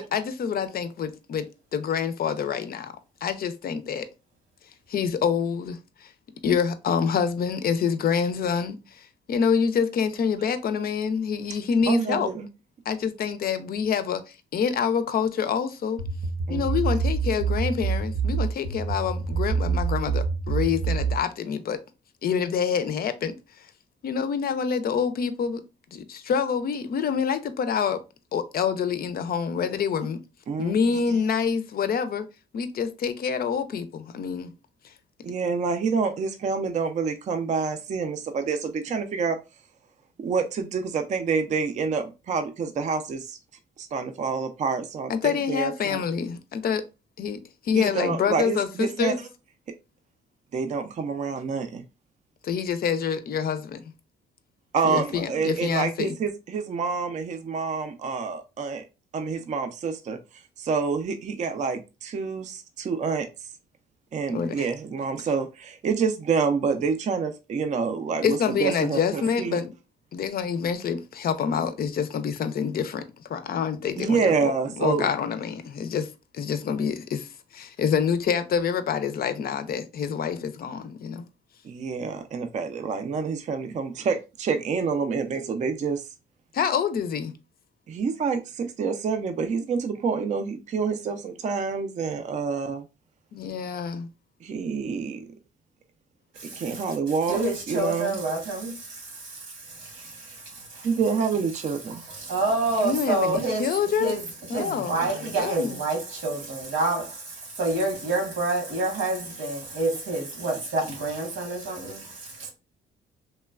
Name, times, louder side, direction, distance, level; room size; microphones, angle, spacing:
voice 1, 0.0-2.9 3.2-4.1 4.9-6.1 6.4-12.3 12.9-16.0 16.5-21.8 22.2-23.4 24.0-25.6 25.9-28.0 28.3-30.2 30.6-32.3 32.5-34.5 45.1-46.8 47.2-49.2 52.4-53.8 54.8-56.1 64.3-64.7 68.2-69.7 70.1-74.5 74.8-77.3 77.5-81.2 86.5-87.3 93.3-94.1 102.8-104.2 104.5-105.1 105.4-105.8, left 7 dB, 50° left, 0.4 m, -27 dB
voice 2, 11.9-12.5 16.5-16.7 30.5-31.2 35.2-39.4 40.2-43.4 43.8-46.0 47.7-49.1 50.5-51.8 54.7-58.8 59.1-63.3 64.1-69.6 74.0-75.1 81.6-86.1 87.9-92.8 94.4-95.3 96.4-98.2 100.8-102.0, right 5 dB, 35° right, 0.4 m, -27 dB
sound 1, 16.0-21.2, right 5 dB, 65° right, 0.9 m, -26 dB
voice 3, 96.3-97.0 97.3-101.0 101.9-112.5, right 2 dB, 85° right, 1.3 m, -28 dB
3.1 x 2.2 x 2.3 m
cardioid pair, 90°, 20 cm